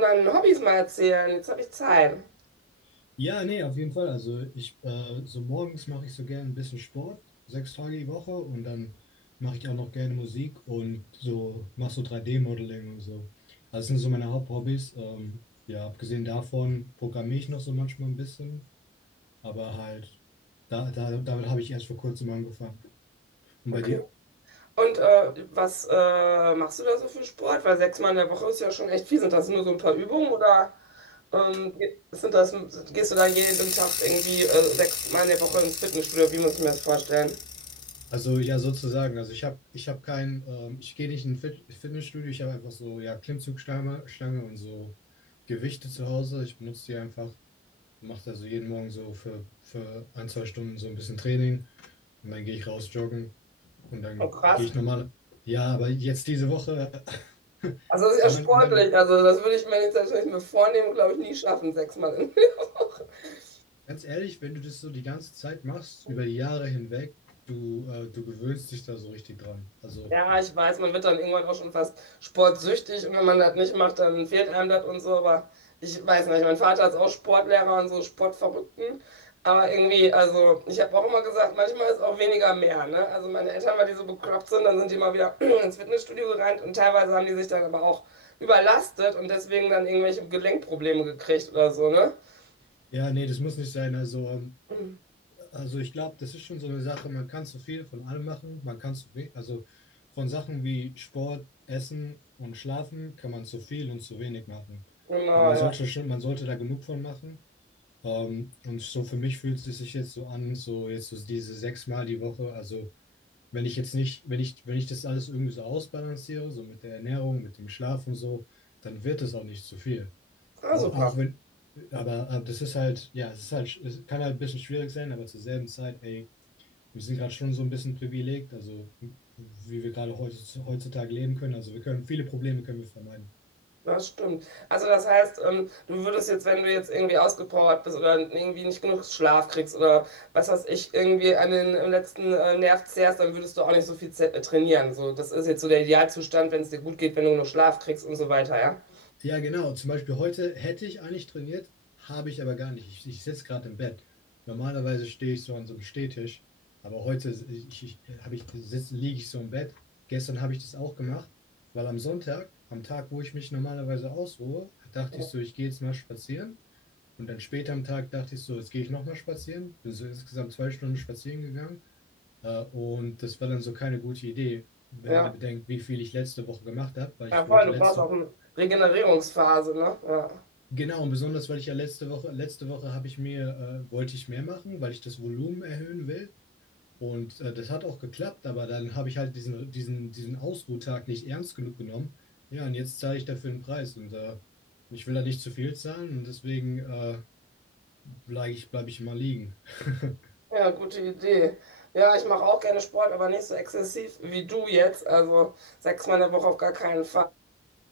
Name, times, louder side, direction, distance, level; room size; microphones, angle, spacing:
voice 1, 0.0-2.3 23.9-24.0 24.8-31.1 31.3-37.4 54.2-54.6 57.9-63.4 66.1-66.2 70.1-71.9 72.3-75.5 75.8-79.0 79.4-88.0 88.4-92.2 94.7-95.0 105.1-105.7 120.6-121.1 133.8-148.8 175.1-175.3 177.3-178.3 178.6-180.4 200.5-201.6 201.9-207.2, right 2 dB, 60° right, 0.9 m, -22 dB
voice 2, 2.9-7.2 7.5-8.9 9.4-15.4 15.7-18.7 19.4-20.2 20.7-22.8 23.6-24.1 31.5-31.6 38.1-44.9 45.5-47.3 48.0-51.9 52.2-53.3 53.8-54.3 54.5-55.1 55.4-57.9 58.2-58.9 63.9-70.1 92.9-94.5 95.3-104.8 105.4-107.4 108.0-112.9 113.5-120.1 120.7-121.3 121.8-126.2 126.9-133.3 149.2-151.7 152.0-154.0 154.5-156.4 156.8-159.8 160.1-161.3 161.7-166.6 167.2-171.8 172.4-174.6 174.9-177.9 180.7-186.3 187.0-192.1 192.5-194.4 194.9-197.2 198.0-200.2, left 3 dB, 85° left, 0.5 m, -33 dB
sound 1, 33.1-38.9, left 7 dB, 25° left, 0.4 m, -32 dB
2.4 x 2.4 x 2.5 m
head